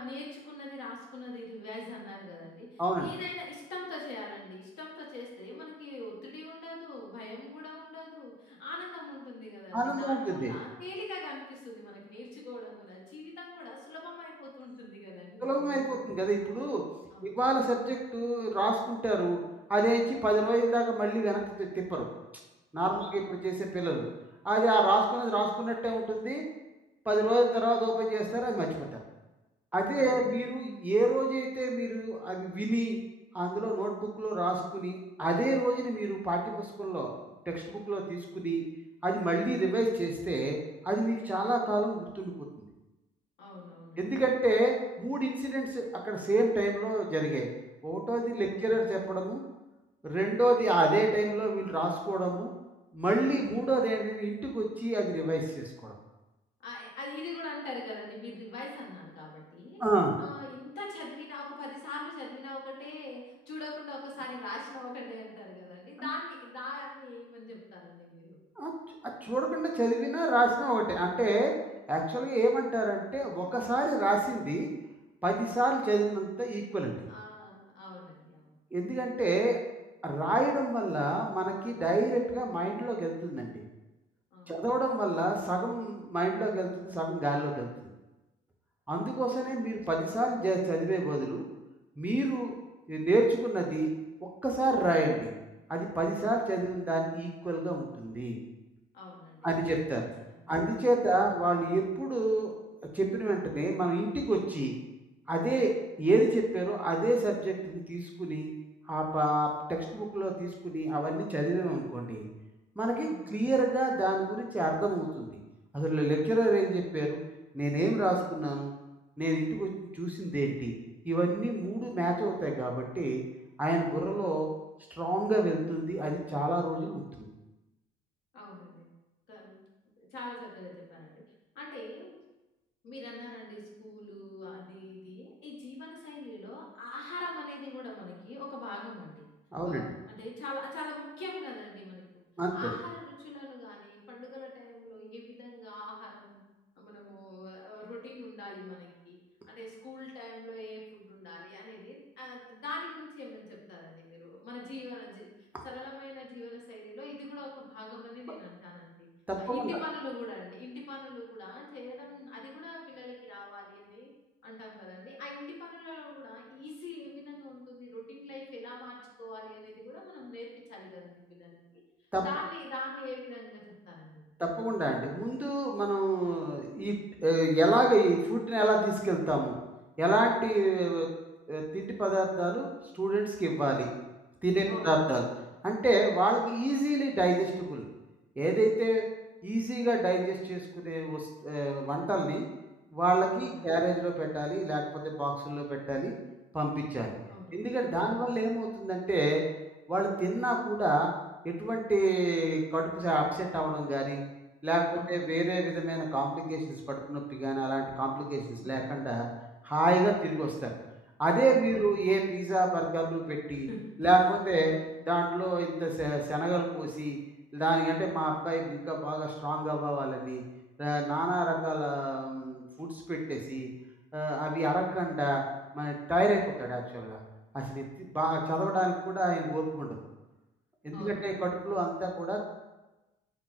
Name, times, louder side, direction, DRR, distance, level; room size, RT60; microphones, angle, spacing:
voice 1, 0.0-16.2 17.1-17.4 22.9-23.3 29.9-30.4 43.4-44.1 48.5-48.9 53.3-53.8 56.6-59.8 60.2-68.4 77.1-78.6 84.3-84.7 98.9-99.6 100.3-100.5 101.0-101.2 113.0-113.5 128.3-128.9 129.3-129.6 130.0-131.2 131.5-132.1 132.8-139.2 139.6-142.0 142.5-146.4 146.8-149.2 149.5-159.1 159.4-164.1 164.4-171.8 172.2-174.4 184.7-185.1 193.4-193.7 197.3-197.7 198.0-198.5 204.9-205.4 208.5-208.8 211.7-212.0 213.5-213.9 214.5-215.0 230.9-231.3, left 2 dB, 80° left, -3 dB, 0.8 m, -43 dB
voice 2, 2.8-3.1 9.7-10.5 15.4-16.8 17.2-19.4 19.7-22.1 22.7-24.1 24.4-26.4 27.1-29.0 29.7-33.0 33.3-37.1 37.5-38.6 39.0-40.6 40.8-42.3 44.0-47.5 47.8-49.4 50.0-52.5 52.9-55.9 59.8-60.1 68.6-68.7 69.2-71.5 71.9-74.7 75.2-77.0 78.7-79.6 80.0-83.6 84.5-87.7 88.9-91.5 92.0-92.5 92.9-93.9 94.2-95.3 95.7-98.4 99.4-100.1 100.5-102.5 102.9-104.7 105.3-105.7 106.0-108.5 108.9-112.2 112.8-115.4 115.7-117.2 117.5-118.7 119.2-120.7 121.0-123.2 123.6-124.5 124.9-127.3 139.5-139.8 142.4-142.5 159.3-159.7 172.1-172.2 174.4-177.0 177.2-179.6 180.0-181.1 181.5-182.7 182.9-183.9 184.4-185.3 185.6-187.9 188.4-189.0 189.4-192.4 192.9-196.1 196.5-197.2 197.5-199.4 199.9-201.1 201.4-204.2 204.6-209.3 209.6-210.7 211.2-213.7 214.0-214.7 215.1-217.2 217.5-220.4 220.8-223.7 224.1-225.4 225.7-227.2 227.5-227.8 228.1-230.0 230.8-232.4, right 1 dB, 10° right, 0 dB, 0.4 m, -29 dB
3.7 x 2.0 x 2.3 m, 1.0 s
cardioid pair, 110°, 17 cm